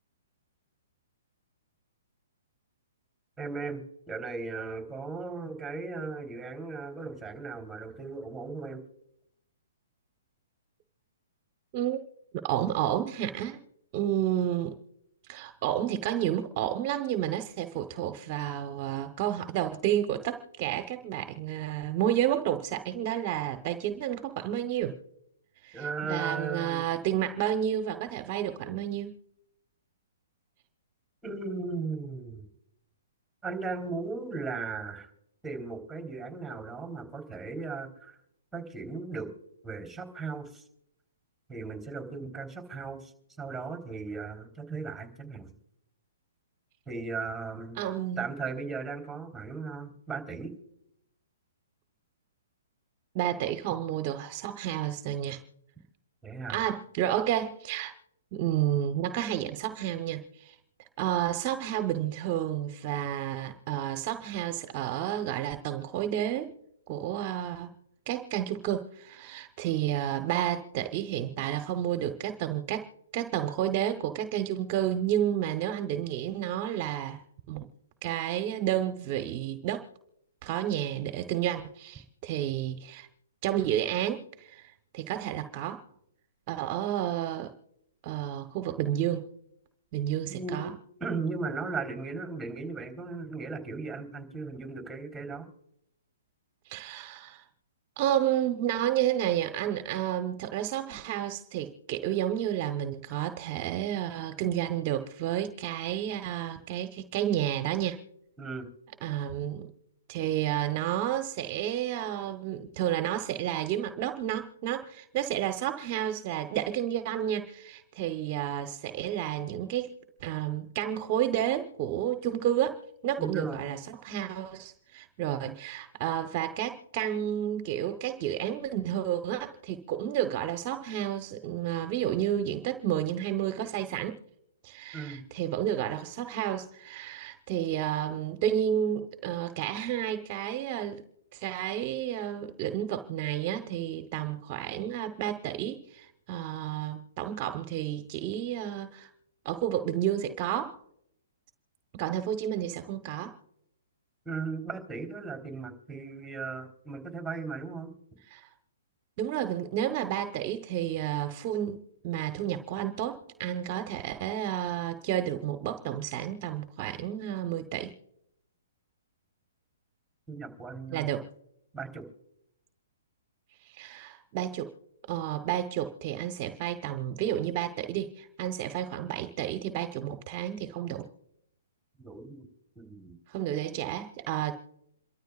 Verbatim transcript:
em em dạo này ờ, có cái ờ, dự án ờ, bất động sản nào mà đầu tư ổn ổn không em? Ừ. Ổn ổn hả? Ừm, ổn thì có nhiều mức ổn lắm, nhưng mà nó sẽ phụ thuộc vào ờ, câu hỏi đầu tiên của tất cả các bạn ờ, môi giới bất động sản, đó là tài chính anh có khoảng bao nhiêu, Ờ, và ờ, tiền mặt bao nhiêu, và có thể vay được khoảng bao nhiêu. ừm, anh đang muốn là tìm một cái dự án nào đó mà có thể ờ, phát triển được về shop house, thì mình sẽ đầu tư một căn shop house, sau đó thì ờ, cho thuê lại chẳng hạn. Thì ờ, tạm Um, thời bây giờ đang có khoảng uh, ba tỷ. ba tỷ không mua được shop house rồi nha. Để à, À rồi, ok. Ừm, nó có hai dạng shop house nha. Ờ, shop house bình thường và ờ, shop house ở gọi là tầng khối đế của ờ, các căn chung cư. Thì uh, ba tỷ hiện tại là không mua được các tầng các các tầng khối đế của các căn chung cư, nhưng mà nếu anh định nghĩa nó là một cái đơn vị đất có nhà để kinh doanh, thì trong dự án thì có thể là có ở ờ, khu vực Bình Dương. Bình Dương sẽ có. nhưng mà nó là định nghĩa nó định nghĩa như vậy có nghĩa là kiểu gì, anh anh chưa hình dung được cái cái đó. Um, nó như thế này nhỉ anh. Um, thật ra shop house thì kiểu giống như là mình có thể ờ, kinh doanh được với cái ờ, cái cái cái nhà đó nha. Ừ. Um, thì ờ, nó sẽ ờ, thường là nó sẽ là dưới mặt đất, nó nó nó sẽ là shop house là để kinh doanh nha. Thì ờ, sẽ là những cái ờ, căn khối đế của chung cư á, nó cũng được Rồi. gọi là shop house. Rồi. Ờ, và các căn kiểu các dự án bình thường á thì cũng được gọi là shop house, mà ví dụ như diện tích mười nhân hai mươi có xây sẵn Ừ. thì vẫn được gọi là shop house. Thì ờ, tuy nhiên ờ, cả hai cái ờ, cái ờ, lĩnh vực này á, thì tầm khoảng uh, ba tỷ. Ờ, tổng cộng thì chỉ ờ, ở khu vực Bình Dương sẽ có, còn thành phố Hồ Chí Minh thì sẽ không có. Ừ. ba tỷ đó là tiền mặt thì ờ, mình có thể vay mà đúng không? Đúng rồi, mình, nếu mà ba tỷ thì ờ, full mà thu nhập của anh tốt, anh có thể ờ, chơi được một bất động sản tầm khoảng uh, mười tỷ Thu nhập của anh là được. ba chục. Ba chục. Ờ, ba chục thì anh sẽ vay tầm, ví dụ như ba tỷ đi, anh sẽ vay khoảng bảy tỷ, thì ba chục một tháng thì không đủ. Đủ. Ừ. Không đủ để trả. Ờ,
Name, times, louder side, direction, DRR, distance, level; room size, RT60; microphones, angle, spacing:
voice 1, 3.4-8.8 25.7-26.8 31.2-32.5 33.4-35.1 35.4-38.2 38.5-39.3 39.6-40.6 41.5-43.1 43.4-45.5 46.9-47.8 48.2-50.5 56.2-56.6 90.3-90.6 91.0-95.5 108.4-108.7 123.2-123.7 134.9-135.2 154.3-157.9 170.3-171.2 171.7-172.1 182.0-182.5 182.8-183.2, right 4 dB, 5° right, 6 dB, 3.6 m, -37 dB
voice 2, 12.4-13.6 13.9-14.8 15.3-24.9 25.6-29.1 47.8-48.3 53.1-55.4 56.5-57.9 58.3-60.6 61.0-66.5 66.9-67.7 68.1-72.9 73.1-77.2 77.5-77.7 78.0-79.9 80.4-83.1 83.4-85.8 86.5-87.5 88.0-89.3 89.9-90.7 96.6-97.4 98.0-108.0 109.0-109.7 110.1-119.9 120.2-122.8 123.0-134.2 134.6-141.0 141.3-149.1 149.4-150.8 152.0-153.4 158.3-158.5 159.2-161.8 162.0-167.9 170.9-171.3 173.6-174.7 175.1-181.1 183.3-184.5, right 11 dB, 40° right, 8 dB, 1.1 m, -31 dB
27.0 x 13.0 x 2.5 m, 0.80 s
hypercardioid pair, 130°, 0 cm